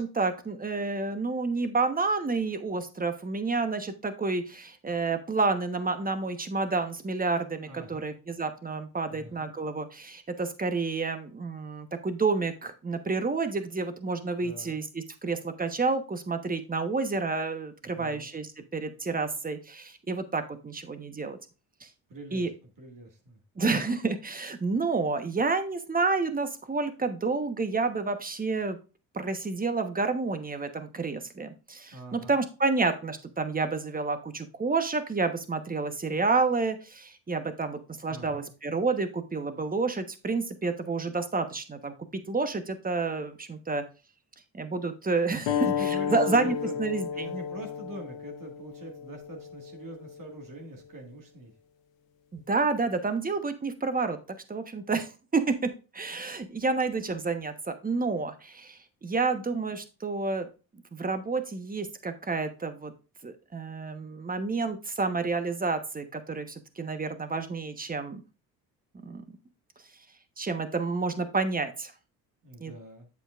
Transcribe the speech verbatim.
Так, н э, ну, не бананы и остров. У меня, значит, такой, э, планы на ма на мой чемодан с миллиардами, Ага. который внезапно падает на Мгм. голову. Это скорее, м, такой домик на природе, где вот можно выйти, Да. сесть в кресло-качалку, смотреть на озеро, э, Ага. открывающееся перед террасой, и вот так вот ничего не делать. И Прелестно, прелестно. но я не знаю, насколько долго я бы вообще просидела в гармонии в этом кресле. Ну, потому Ага. что понятно, что там я бы завела кучу кошек, я бы смотрела сериалы, я бы там вот наслаждалась Ага. природой, купила бы лошадь. В принципе, этого уже достаточно. Там купить лошадь- это, в общем-то, э, будут, э, Вы за говорите, занятость на весь это не день. просто домик, это, получается, достаточно серьезное сооружение с конюшней. Да-да-да, там дело будет невпроворот, так что, в общем-то, я найду чем заняться. Но я думаю, что в работе есть какая-то вот, э, момент самореализации, который всё-таки, наверно, важнее, чем, м, чем это можно понять. И Да.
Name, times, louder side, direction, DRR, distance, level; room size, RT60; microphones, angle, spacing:
voice 1, 0.0-21.4 21.8-21.9 22.3-22.5 23.6-28.8 29.1-43.8 44.5-45.7 46.1-47.3 52.3-54.2 54.5-60.5 60.9-62.9 63.2-68.2 69.0-69.2 70.4-71.9 72.6-72.7, right 4 dB, 20° right, 9 dB, 1.1 m, -29 dB
voice 2, 7.7-8.1 9.1-9.5 14.4-14.8 17.8-18.3 22.1-22.5 22.8-23.4 31.9-32.5 38.1-38.5 45.5-46.8 47.1-51.5 72.4-73.1, right 1 dB, 45° right, 1 dB, 1.9 m, -44 dB
sound 1, 45.5-50.6, left 8 dB, 75° left, 1.0 m, -33 dB
7.7 x 7.1 x 2.4 m, 0.32 s
supercardioid pair, 65°, 44 cm